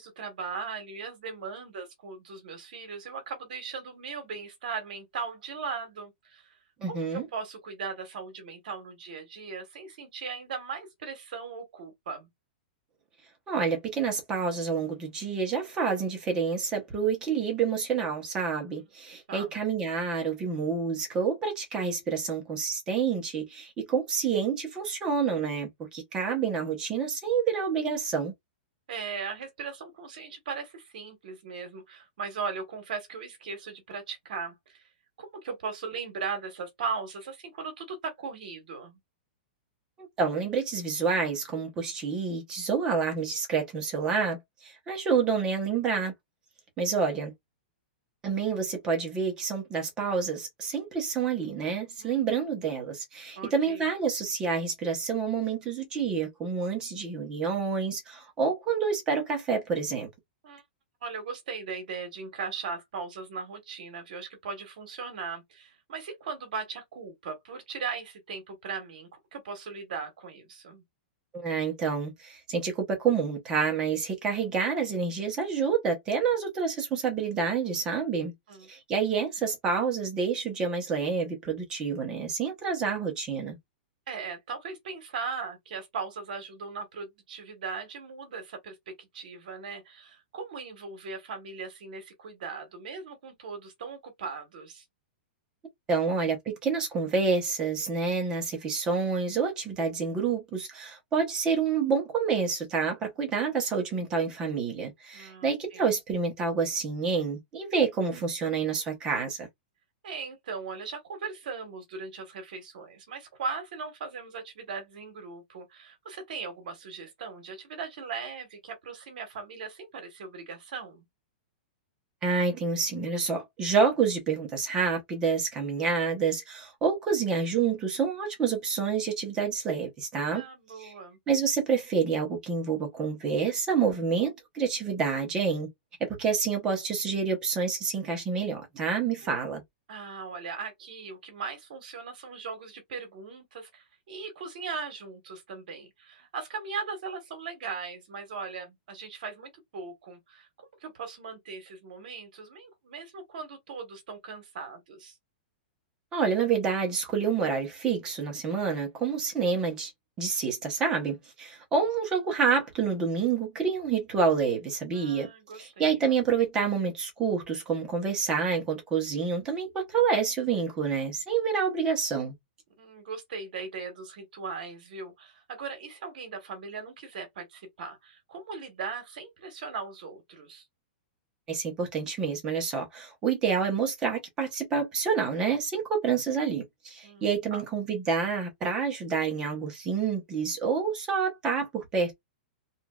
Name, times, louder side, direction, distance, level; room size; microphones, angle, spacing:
voice 1, 0.0-6.5 6.9-12.3 19.3-19.5 28.9-34.8 35.2-39.0 52.0-52.2 53.4-53.8 60.4-60.6 61.0-70.8 78.5-78.7 84.1-94.8 105.1-105.9 110.0-121.0 130.3-131.2 139.9-150.5 150.8-155.1 164.9-166.0 172.8-180.6 187.0-187.6, right 5 dB, 55° right, 1.2 m, -38 dB
voice 2, 6.8-7.2 13.5-28.3 40.0-46.1 46.8-47.3 48.2-60.1 71.3-78.3 78.7-83.6 95.9-109.5 122.2-130.4 130.8-130.9 131.3-135.7 136.0-139.6 156.1-159.9 160.2-165.3 165.6-172.3 181.5-192.1, right 5 dB, 15° right, 0.8 m, -28 dB
3.0 x 2.5 x 2.2 m
supercardioid pair, 175°, 5 cm